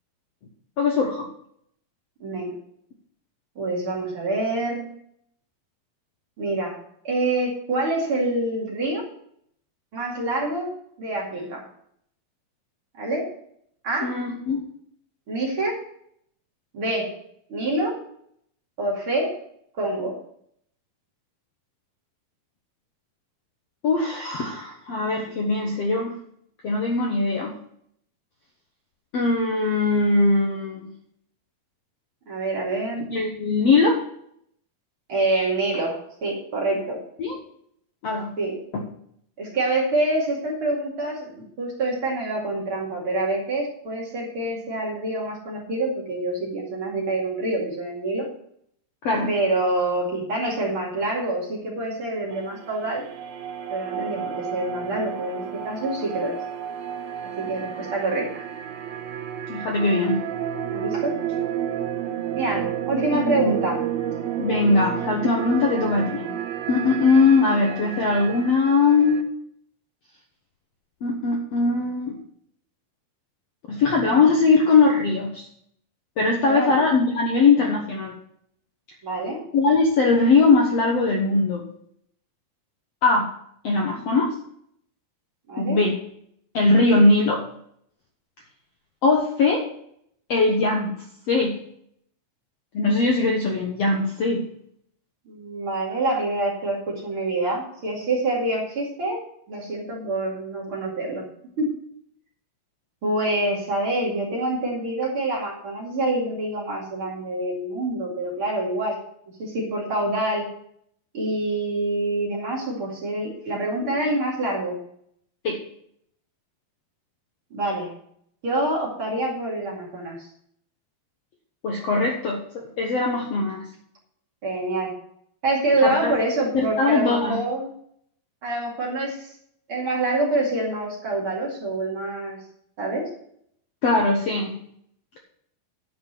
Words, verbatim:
Lo que surja. Venga, pues vamos a ver. Mira, eh, ¿cuál es el río más largo de África? ¿Vale? A, Níger, B, Nilo o C, Congo. Uf, a ver, qué piense yo, que no tengo ni idea. Mm, A ver, a ver. ¿El Nilo? El Nilo, sí, correcto. ¿Sí? Ah, Sí. Es que a veces estas preguntas, justo esta no iba con trampa, pero a veces puede ser que sea el río más conocido, porque yo sí pienso en África y en un río, que es el Nilo, claro. pero quizá no es el más largo, sí que puede ser el de más caudal, pero no tendría por qué ser el más largo, porque en este caso sí que lo es. Así que respuesta correcta. Fíjate qué bien. ¿Listo? Bien, última pregunta. Venga, la última pregunta te toca a ti. Mm, mm, mm. A ver, te voy a hacer alguna. Mm, mm, mm. Pues fíjate, vamos a seguir con los ríos, pero esta vez ahora a nivel internacional. Vale. ¿Cuál es el río más largo del mundo? A, el Amazonas. Vale. B, el río Nilo. O C, el Yangtze. No sé yo si lo he dicho bien, Yangtze. Vale, la primera vez que lo escucho en mi vida. Si ese río existe, lo siento por no conocerlo. Pues a ver, yo tengo entendido que el Amazonas es el río más grande del mundo, pero claro, igual, no sé si por caudal y demás o por ser el... La pregunta era el más largo. Sí. Vale, yo optaría por el Amazonas. Pues correcto, es el Amazonas. Genial. Es que dudaba por eso, porque a lo, mejor, a lo mejor no es el más largo, pero sí el más caudaloso o el más, ¿sabes? Claro, sí.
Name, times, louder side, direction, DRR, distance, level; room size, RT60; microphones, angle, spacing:
voice 1, 0.8-1.3 14.0-14.6 23.8-26.2 26.6-27.5 29.1-30.9 33.0-34.0 37.2-37.4 38.0-38.3 49.0-49.3 59.5-60.2 63.1-63.5 64.4-66.3 66.7-69.2 71.0-72.2 73.7-75.5 76.2-78.1 79.5-81.6 83.0-83.3 83.6-84.3 85.6-86.0 86.5-87.4 89.0-89.7 90.3-90.9 91.3-91.5 92.7-94.4 115.4-115.6 121.6-123.6 125.8-126.1 126.5-127.4 133.8-134.5, left 3 dB, 60° left, 0 dB, 1.8 m, -20 dB
voice 2, 2.2-2.5 3.6-4.9 6.4-6.8 7.0-9.0 9.9-10.7 11.0-11.6 13.0-13.3 13.8-14.2 15.3-15.8 16.7-17.1 17.5-18.0 18.8-19.3 19.8-20.1 32.3-33.0 35.1-37.0 38.4-38.6 39.4-48.2 49.3-53.0 53.7-56.4 57.4-58.4 60.7-61.2 62.4-63.8 76.4-76.8 79.0-79.4 85.5-85.8 95.3-99.2 99.5-101.2 101.6-101.7 103.0-109.0 109.4-110.5 111.1-114.8 117.5-117.9 118.4-120.3 124.4-124.9 125.4-127.7 128.4-129.3 129.7-132.4 132.8-133.1, right 2 dB, 40° right, -3 dB, 2.8 m, -26 dB
sound 1, 52.3-69.2, right 9 dB, 80° right, 3.4 m, -31 dB
10.0 x 5.8 x 7.3 m, 0.68 s
omnidirectional pair, 4.3 m